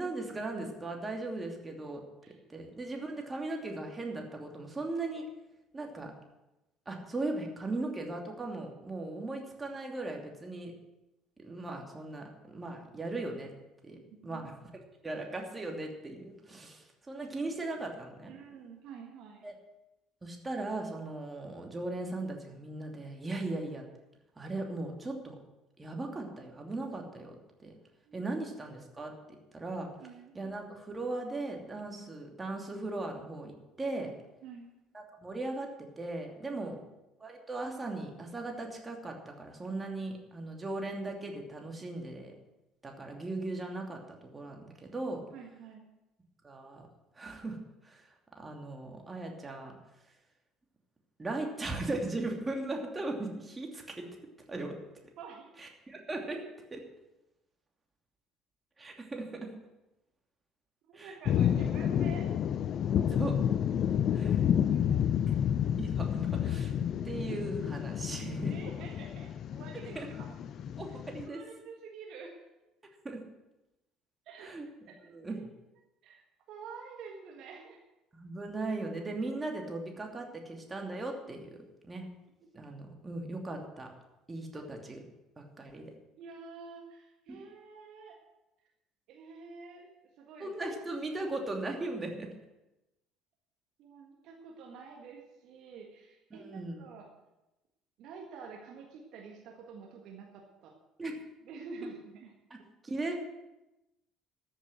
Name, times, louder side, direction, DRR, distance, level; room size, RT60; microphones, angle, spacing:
voice 1, 0.0-2.0 2.5-5.3 5.7-6.1 6.9-10.7 11.4-13.5 13.8-14.5 15.0-18.3 19.4-19.5 20.2-23.8 24.4-25.4 25.8-27.7 28.1-29.1 29.5-29.9 30.3-33.5 33.8-34.1 34.9-35.7 36.0-36.7 37.2-42.3 42.8-45.2 46.4-46.8 47.2-47.6 47.8-48.1 48.4-49.8 51.2-54.1 54.5-54.8 55.6-56.4 56.7-56.8 58.8-59.5 60.9-61.1 63.1-63.4 64.1-64.5 65.8-66.7 67.0-68.5 69.7-70.1 70.8-71.4 73.0-73.2 74.4-74.7 75.1-75.4 78.1-81.6 81.8-82.0 82.5-83.9 84.3-85.0 85.4-85.9 90.4-92.3 96.3-96.9 101.0-101.1 102.5-103.1, right 2 dB, 20° right, 2 dB, 2.8 m, -38 dB
voice 2, 14.0-14.4 18.3-19.5 28.1-28.3 30.0-30.4 34.4-34.7 36.4-36.6 45.3-45.9 55.2-55.5 60.9-62.3 64.7-65.4 67.0-67.2 68.5-70.4 70.9-71.0 71.2-72.4 74.3-74.5 74.9-75.5 76.0-77.8 86.2-88.2 89.1-90.5 93.8-97.1 98.0-100.7 101.4-102.3, right 5 dB, 55° right, 1 dB, 1.7 m, -48 dB
rolling thunder and rain, 61.3-71.3, left 9 dB, 50° left, 0.5 m, -30 dB
13.5 x 7.4 x 7.8 m, 0.97 s
figure-of-eight pair, 55°, 0 cm